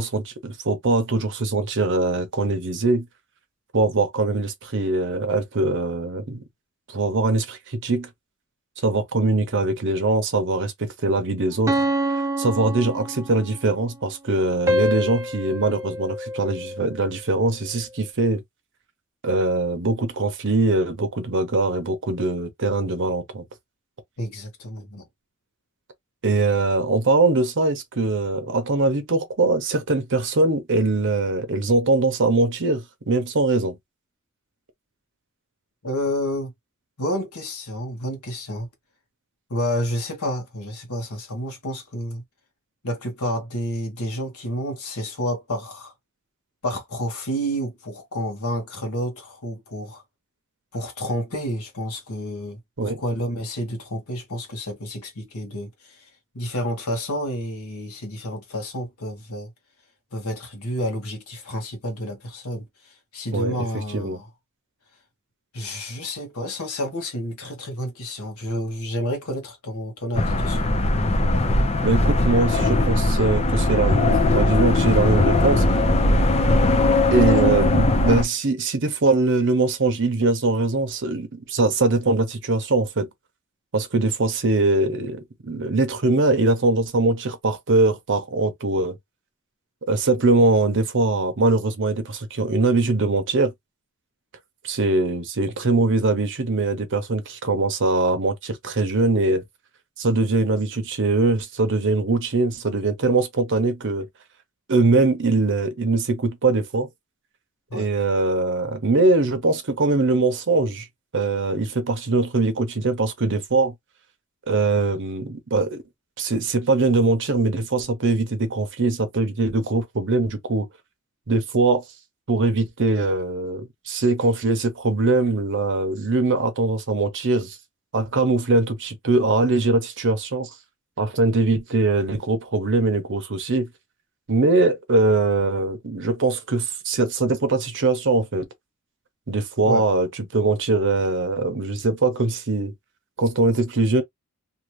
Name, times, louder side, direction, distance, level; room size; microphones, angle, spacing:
voice 1, 0.0-3.1 3.7-6.4 6.9-8.1 8.8-11.8 12.4-18.4 19.2-23.4 26.2-33.8 52.8-53.0 63.3-64.2 71.8-75.6 77.1-83.1 83.7-89.0 89.9-93.5 94.6-99.4 100.0-104.1 104.7-106.9 107.7-110.9 111.1-113.7 114.5-115.8 116.2-120.7 121.3-121.8 122.3-127.6 127.9-130.5 131.0-133.7 134.3-138.5 139.3-142.7 143.2-144.0, right 3 dB, 60° right, 0.8 m, -22 dB
sound 1, 11.7-13.6 14.7-17.1, equal, 15° right, 0.6 m, -26 dB
voice 2, 24.2-25.1 35.8-36.5 37.0-38.7 39.5-42.2 42.8-45.9 46.6-50.0 50.7-56.0 56.3-59.5 60.1-64.3 65.5-70.6 107.7-107.9 139.6-139.9, equal, 75° left, 1.4 m, -30 dB
sound 2, 70.1-78.2, left 2 dB, 30° left, 0.6 m, -19 dB
2.6 x 2.6 x 3.1 m
head